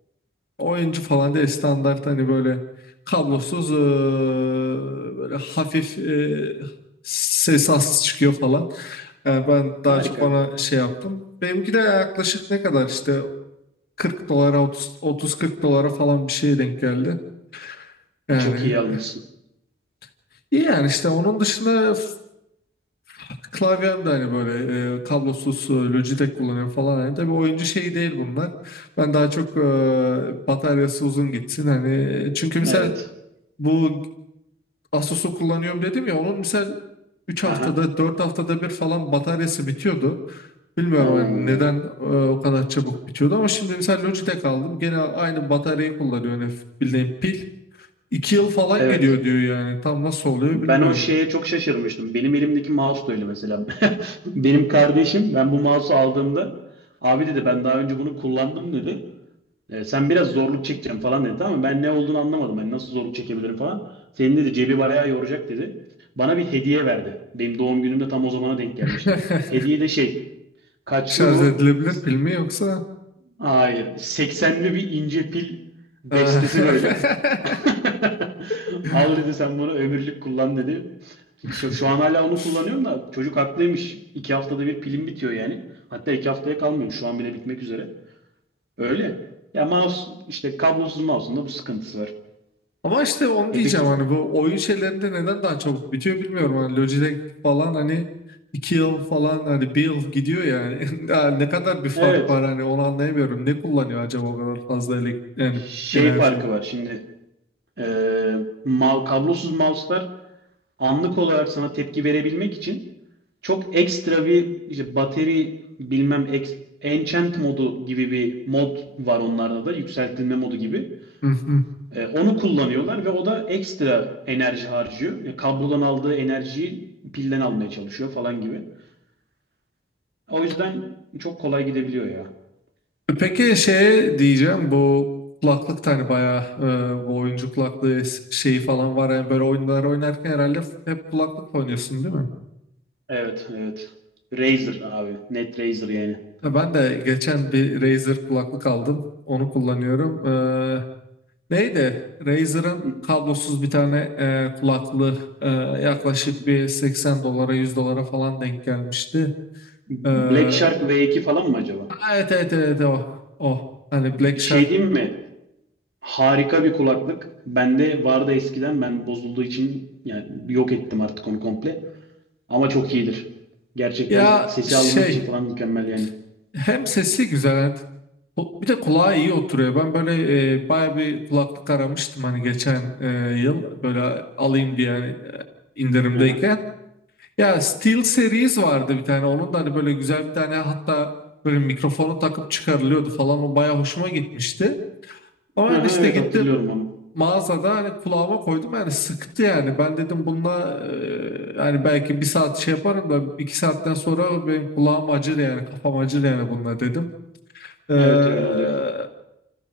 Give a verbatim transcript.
Oyuncu falan değil, standart hani böyle kablosuz, eee, böyle hafif, eee, ses az çıkıyor falan. Yani ben daha çok Harika. ona şey yaptım. Benimki de yaklaşık ne kadar işte kırk dolara, otuz kırk dolara falan bir şeye denk geldi. E, Çok iyi Yani almışsın. iyi yani, işte onun dışında klavyem de hani böyle e, kablosuz, e, Logitech kullanıyorum falan. Yani tabii oyuncu şeyi değil bunlar. Ben daha çok e, bataryası uzun gitsin hani, çünkü mesela Evet. bu Asus'u kullanıyorum dedim ya, onun misal üç Aha. haftada dört haftada bir falan bataryası bitiyordu. Bilmiyorum hani neden Oo. e, o kadar çabuk bitiyordu, ama şimdi mesela Logitech aldım. Gene aynı bataryayı kullanıyor. Yani bildiğin pil. iki yıl falan Evet. gidiyor diyor yani. Tam nasıl oluyor Ben o bilmiyorum. şeye çok şaşırmıştım. Benim elimdeki mouse da öyle mesela. Benim kardeşim ben bu mouse'u aldığımda abi dedi ben daha önce bunu kullandım dedi. E, sen biraz zorluk çekeceğim falan dedi. Tamam mı? Ben ne olduğunu anlamadım. Ben nasıl zorluk çekebilirim falan. Senin dedi cebi bayağı yoracak dedi. Bana bir hediye verdi. Benim doğum günümde tam o zamana denk gelmişti. Hediye de şey kaçlı Şarj bu? edilebilir pil mi yoksa? Hayır. seksenli bir ince pil destesi böyle. Al dedi sen bunu ömürlük kullan dedi. Şu, şu an hala onu kullanıyorum da çocuk haklıymış. İki haftada bir pilim bitiyor yani. Hatta iki haftaya kalmıyor. Şu an bile bitmek üzere. Öyle. Ya mouse işte kablosuz mouse'un da bu sıkıntısı var. Ama işte onu E diyeceğim, peki hani bu oyun şeylerinde neden daha çabuk bitiyor bilmiyorum. Hani Logitech falan hani iki yıl falan, hani bir yıl gidiyor yani. Ya ne kadar bir fark evet var hani, onu anlayamıyorum. Ne kullanıyor acaba o kadar fazla elek yani şey enerji? farkı var şimdi e, ma- kablosuz mouse'lar anlık olarak sana tepki verebilmek için çok ekstra bir işte bateri bilmem ex, enchant modu gibi bir mod var onlarda da yükseltilme modu gibi. Hı hı. E, onu kullanıyorlar ve o da ekstra enerji harcıyor. E, kablodan aldığı enerjiyi pilden almaya çalışıyor falan gibi. O yüzden çok kolay gidebiliyor ya. Peki şey diyeceğim, bu kulaklık da hani bayağı, e, bu oyuncu kulaklığı şeyi falan var yani, böyle oyunlar oynarken herhalde hep kulaklık oynuyorsun değil mi? Evet, evet. Razer abi. Net Razer yani. Ha, ben de geçen bir Razer kulaklık aldım. Onu kullanıyorum. Ee, neydi? Razer'ın kablosuz bir tane e, kulaklığı e, yaklaşık bir seksen dolara yüz dolara falan denk gelmişti. Black Ee, Shark V iki falan mı acaba? evet, evet, evet, o. O. Hani Black Bir şey Shark. diyeyim mi? Harika bir kulaklık. Bende vardı eskiden. Ben bozulduğu için yani yok ettim artık onu komple. Ama çok iyidir. Gerçekten Ya sesi almak için şey, falan mükemmel yani. hem sesi güzel, evet. Bu- bir de kulağa iyi oturuyor. Ben böyle e, bayağı bir kulaklık aramıştım hani geçen e, yıl, böyle alayım diye yani, e, Aha. indirimdeyken. Ya Steel Series vardı bir tane. Onun da hani böyle güzel bir tane, hatta böyle mikrofonu takıp çıkarılıyordu falan. O bayağı hoşuma gitmişti. Ama yani Aha, işte evet gittim hatırlıyorum onu. mağazada, hani kulağıma koydum, yani sıktı yani. Ben dedim bununla e, yani belki bir saat şey yaparım da iki saatten sonra benim kulağım acır yani, kafam acır yani bununla dedim. Evet öyle oluyor. Ee,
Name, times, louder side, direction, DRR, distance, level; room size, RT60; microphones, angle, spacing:
voice 1, 0.6-2.6 3.1-6.7 7.1-13.3 14.0-17.2 17.5-17.9 18.3-19.0 20.5-22.1 23.2-32.9 33.6-34.0 34.9-36.7 37.4-40.5 40.8-46.5 46.8-47.4 48.1-51.0 68.8-69.7 71.1-72.8 76.1-77.6 78.5-79.2 81.4-81.8 82.4-82.5 92.8-97.2 97.4-98.1 98.6-105.6 105.9-106.4 121.2-121.6 133.1-135.1 135.4-141.3 141.5-142.3 146.4-149.0 149.3-150.8 151.5-159.3 160.0-160.7 162.0-163.0 163.4-163.6 163.9-164.6 174.1-175.1 176.5-177.7 178.4-185.3 185.8-186.6 187.4-191.1 191.4-194.7 195.1-195.2 195.6-196.4 197.1-207.1 207.6-209.1, left 1 dB, 55° left, 5 dB, 2.0 m, -21 dB
voice 2, 9.9-10.3 18.4-19.2 32.6-32.9 37.5-37.7 41.0-41.6 48.8-49.0 50.5-56.5 57.0-59.0 59.7-63.8 64.2-65.7 66.2-69.0 69.5-70.1 70.9-71.5 73.4-75.6 76.0-77.0 77.4-81.1 81.4-85.6 85.9-87.9 88.8-89.1 89.5-92.1 93.6-93.7 102.0-102.2 105.7-107.0 107.8-110.0 110.8-112.8 113.4-115.5 115.8-116.5 116.8-118.7 119.0-120.9 121.9-126.8 127.1-128.6 130.3-130.8 131.2-132.3 143.1-143.9 144.3-146.2 152.8-152.9 159.9-161.9 164.2-165.1 166.0-167.2 167.5-169.8 170.0-171.8 172.5-173.2 173.8-176.1 186.1-186.4 195.7-196.8 208.0-208.7, right 1 dB, 65° right, 5 dB, 2.3 m, -22 dB
30.0 x 14.0 x 6.9 m, 0.83 s
head